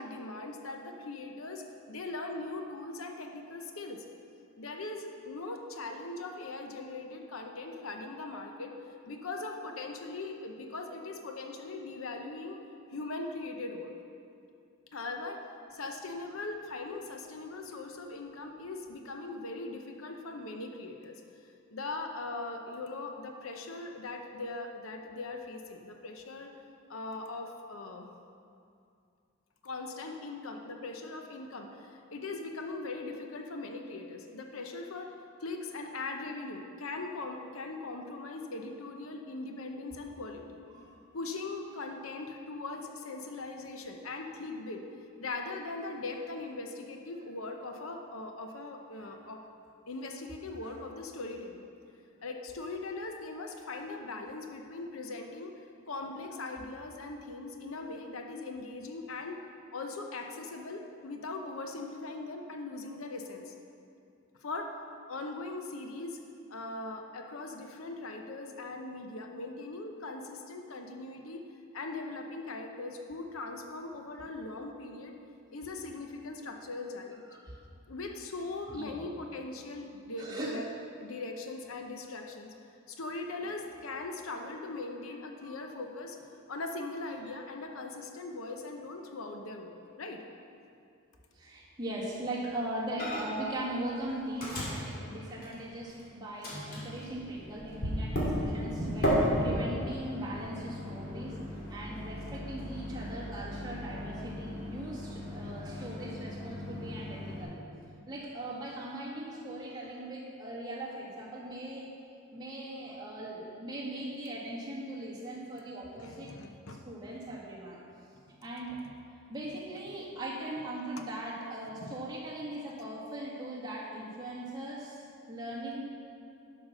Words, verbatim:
demands that the creators, they learn new tools and technical skills. There is no challenge of A I generated content flooding the market because of potentially because it is potentially devaluing human created work. However, sustainable finding sustainable source of income is becoming very difficult for many creators. The uh, you know the pressure that they are that they are facing, the pressure uh, of uh, constant income, the pressure of income, it is becoming very difficult for many creators. The pressure for clicks and ad revenue can com can compromise editorial independence and quality, pushing content towards sensationalization and clickbait rather than the depth and investigative work of a uh, of a uh, of investigative work of the storyteller. Like storytellers, they must find a balance between presenting complex ideas and themes in a way that is engaging and also accessible without oversimplifying them and losing their essence. For ongoing series uh, across different writers and media, maintaining consistent continuity and developing characters who transform over a long period is a significant structural challenge. With so many potential di directions and distractions, storytellers can struggle to maintain a clear focus on a single idea and a consistent voice and tone throughout their work, right? Yes, like uh, the, uh, we can overcome these disadvantages by encouraging critical thinking and discussions, like developing balanced stories and respecting each other cultural diversity, use uh, stories responsibly and ethically. Like uh, by combining storytelling with a real life example may may uh, may make the attention to listen for the opposite students everyone. And basically, I can conclude that uh, storytelling is a powerful tool that influences learning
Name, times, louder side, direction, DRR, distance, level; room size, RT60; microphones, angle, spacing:
voice 1, 0.0-4.0 4.6-8.7 9.1-12.6 12.9-13.9 14.9-15.5 15.7-21.2 21.7-26.5 26.9-28.1 29.6-35.1 35.4-40.6 41.1-44.8 45.2-49.4 49.9-51.7 52.2-55.5 55.9-59.4 59.7-63.5 64.4-64.7 65.1-66.2 66.5-71.4 71.7-75.2 75.5-77.2 77.9-80.6 81.0-86.2 86.5-90.2 116.0-116.8 121.8-122.0, left 3 dB, 80° left, 3 dB, 0.8 m, -40 dB
voice 2, 78.7-79.0 80.2-80.5 85.4-85.5 91.4-107.6 108.1-111.9 112.3-116.3 116.8-117.8 118.4-118.8 119.1-125.8, right 1 dB, 20° right, -6 dB, 2.0 m, -39 dB
Microwave oven, 93.0-93.5 93.7-96.0 96.4-107.4, equal, 45° left, 2.6 m, -35 dB
11.0 x 5.9 x 6.2 m, 2.5 s
head